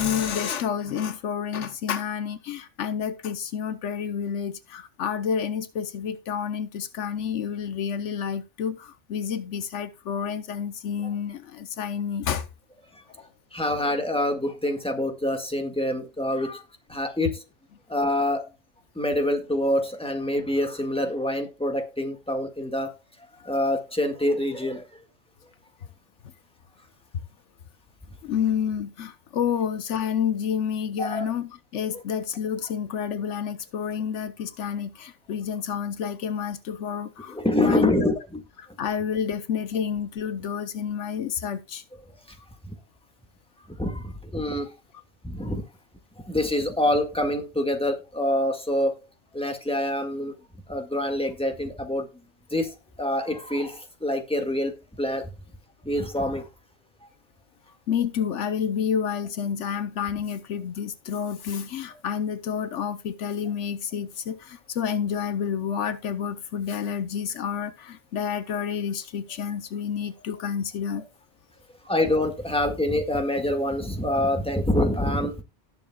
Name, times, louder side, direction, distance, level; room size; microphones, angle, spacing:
voice 1, 0.0-12.5 13.2-13.3 28.2-38.1 38.8-41.8 57.9-71.0, left 7 dB, 80° left, 1.1 m, -29 dB
voice 2, 13.5-16.6 16.9-17.4 17.9-18.5 19.0-22.9 23.4-24.8 31.0-31.3 37.3-38.4 42.6-42.8 43.7-44.7 45.2-45.6 46.3-49.0 49.3-50.3 50.7-52.1 52.5-55.3 55.8-56.5 71.8-75.4, left 1 dB, 5° left, 1.7 m, -26 dB
18.0 x 7.1 x 2.3 m
omnidirectional pair, 1.2 m